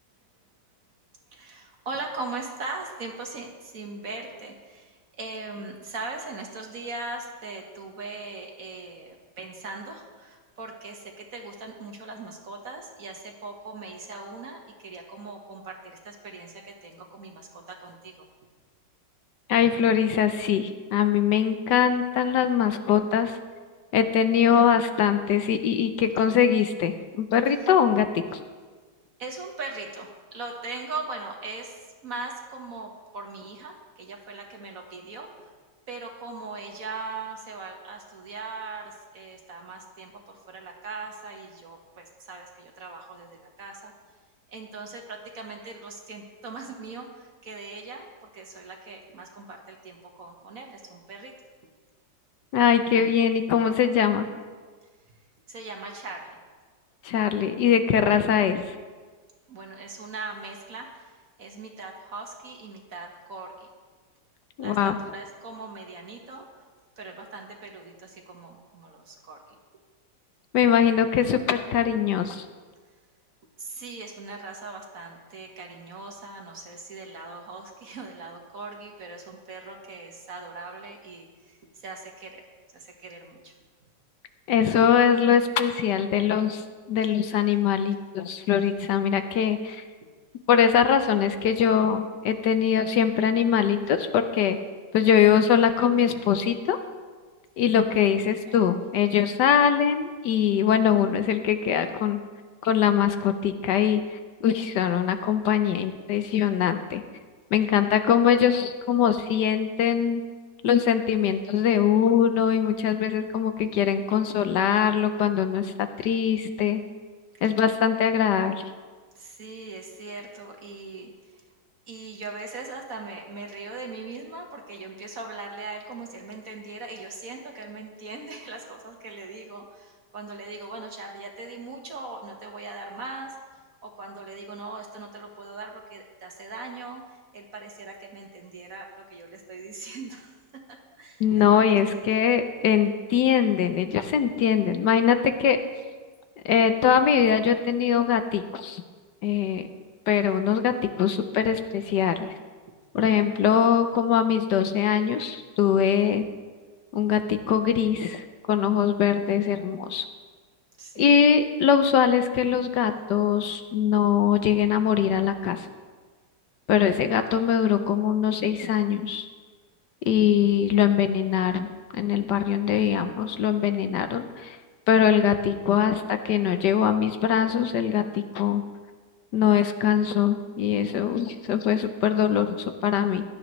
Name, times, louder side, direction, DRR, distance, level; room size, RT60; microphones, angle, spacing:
voice 1, 1.3-18.3 29.2-35.5 35.9-43.9 44.5-51.3 55.5-56.4 59.5-61.1 61.4-63.7 64.6-66.6 67.0-69.4 73.6-82.4 82.7-83.5 96.1-96.2 98.5-98.6 119.2-121.4 121.9-133.4 133.8-140.3 140.7-141.7 160.8-161.1, right 3 dB, 50° right, 1 dB, 1.8 m, -40 dB
voice 2, 19.5-23.4 23.9-28.1 28.3-28.4 52.5-54.3 57.0-58.6 64.6-65.0 70.5-72.4 84.5-86.6 86.9-89.8 90.5-94.6 94.9-96.8 97.6-102.2 102.6-107.0 107.5-110.2 110.6-116.8 117.4-118.6 141.2-145.6 146.4-148.8 149.2-149.7 150.1-152.3 152.9-156.2 156.9-160.0 161.0-165.7 166.7-169.3 170.1-174.6 174.9-178.6 179.3-183.2, left 8 dB, 75° left, 9 dB, 1.3 m, -22 dB
16.5 x 11.5 x 3.2 m, 1.4 s
omnidirectional pair, 1.9 m